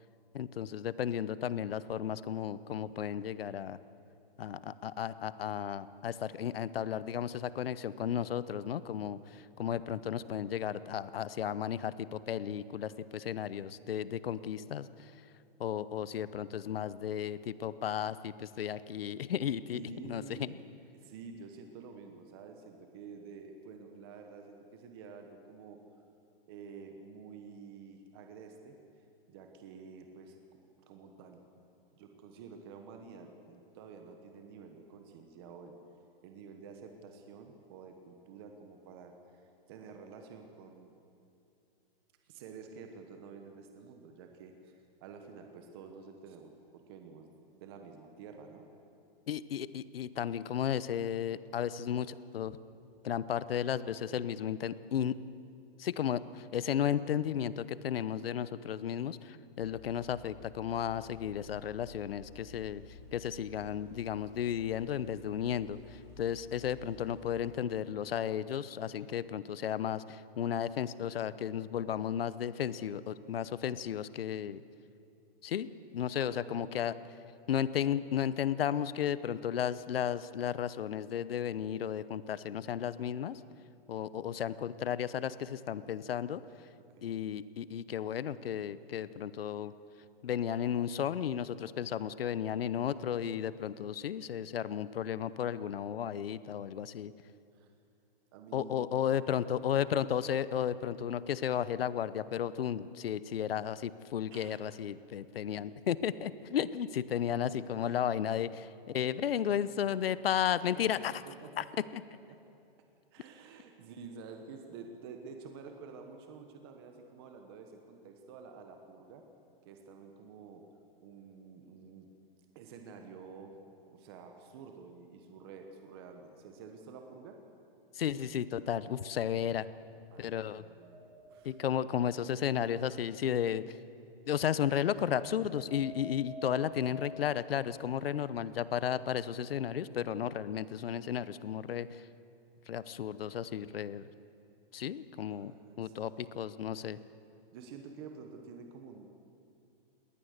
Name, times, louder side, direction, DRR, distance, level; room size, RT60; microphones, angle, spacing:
voice 1, 0.3-3.8 4.4-15.1 15.6-19.8 20.1-20.5 49.3-52.6 53.0-55.2 55.8-74.6 75.4-77.0 77.5-83.4 83.9-86.4 87.0-89.7 90.2-97.1 98.5-108.7 108.9-111.1 111.6-111.7 111.9-112.0 127.9-129.7 130.2-130.6 131.4-133.8 134.3-142.1 142.7-144.1 144.7-145.5 145.8-147.0, left 9 dB, 75° left, 16 dB, 0.8 m, -34 dB
voice 2, 19.7-20.6 20.9-25.8 26.5-28.8 29.3-30.6 30.9-31.4 31.9-35.7 36.2-40.9 42.2-44.7 45.0-47.3 47.6-48.7 76.1-76.5 87.0-87.1 97.5-97.7 98.3-98.8 104.3-104.6 107.8-108.0 110.7-111.0 111.3-111.8 112.3-112.4 113.1-119.2 119.6-120.6 121.0-122.1 122.5-123.5 123.9-127.4 130.1-131.6 145.2-146.1 147.5-149.1, right 5 dB, 25° right, 4 dB, 1.2 m, -50 dB
sound 1, 59.6-67.5, left 6 dB, 25° left, 4.3 m, -55 dB
sound 2, 130.8-131.5 134.8-137.0, equal, 55° right, 6.0 m, -48 dB
21.0 x 19.0 x 6.6 m, 2.5 s
hypercardioid pair, 175°, 30 cm